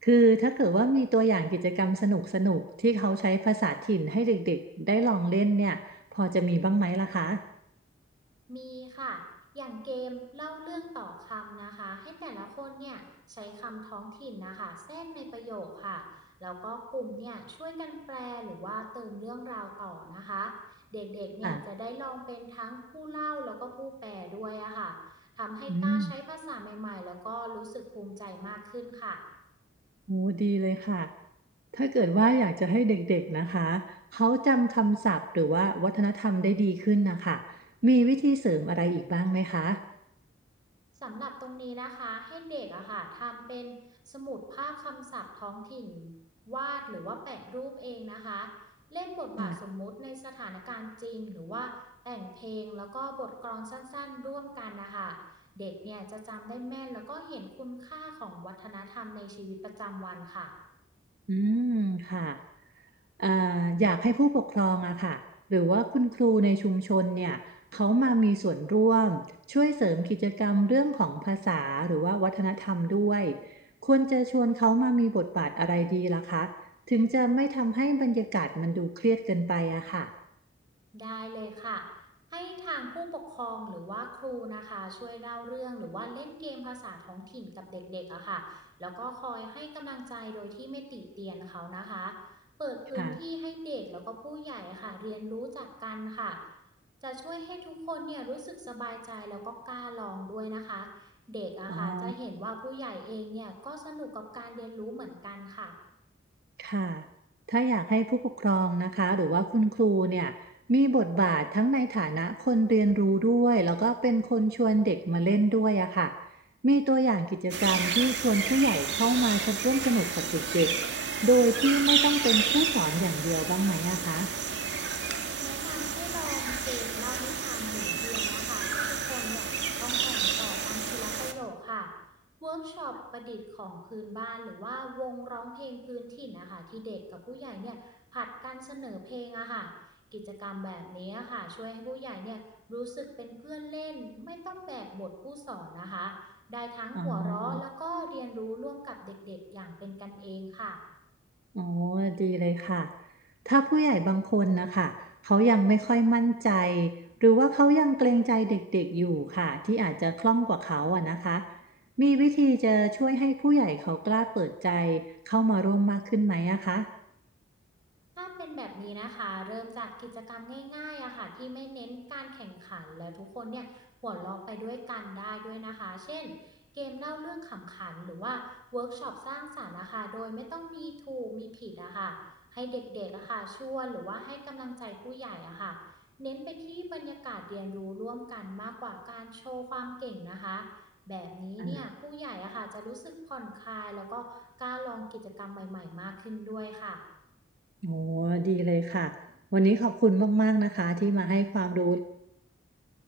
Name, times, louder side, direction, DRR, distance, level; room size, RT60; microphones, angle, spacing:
voice 1, 0.0-7.4 21.4-21.6 25.7-26.1 30.1-31.1 31.7-39.8 49.4-49.6 61.3-62.4 63.2-65.2 65.5-69.2 69.5-76.5 76.9-80.1 93.0-93.2 101.7-102.1 106.6-107.1 107.5-116.1 116.6-120.7 121.2-124.3 147.0-147.6 151.5-152.9 153.4-156.9 157.2-161.4 162.0-166.9 191.6-191.9 197.8-199.1 199.5-202.0, right 2 dB, 55° right, 8 dB, 1.0 m, -25 dB
voice 2, 8.5-9.2 9.5-20.5 20.9-29.2 41.0-43.8 44.1-46.1 46.5-48.5 48.9-51.7 52.0-55.2 55.6-60.5 80.9-81.8 82.3-92.1 92.6-96.4 97.0-105.8 125.4-131.9 132.4-139.7 140.1-142.4 142.7-146.1 146.5-150.8 168.2-182.2 182.5-185.8 186.2-197.0, right 1 dB, 25° right, 7 dB, 4.9 m, -40 dB
sound 1, 117.5-131.3, right 7 dB, 70° right, 2.3 m, -31 dB
28.0 x 17.0 x 9.5 m, 0.78 s
head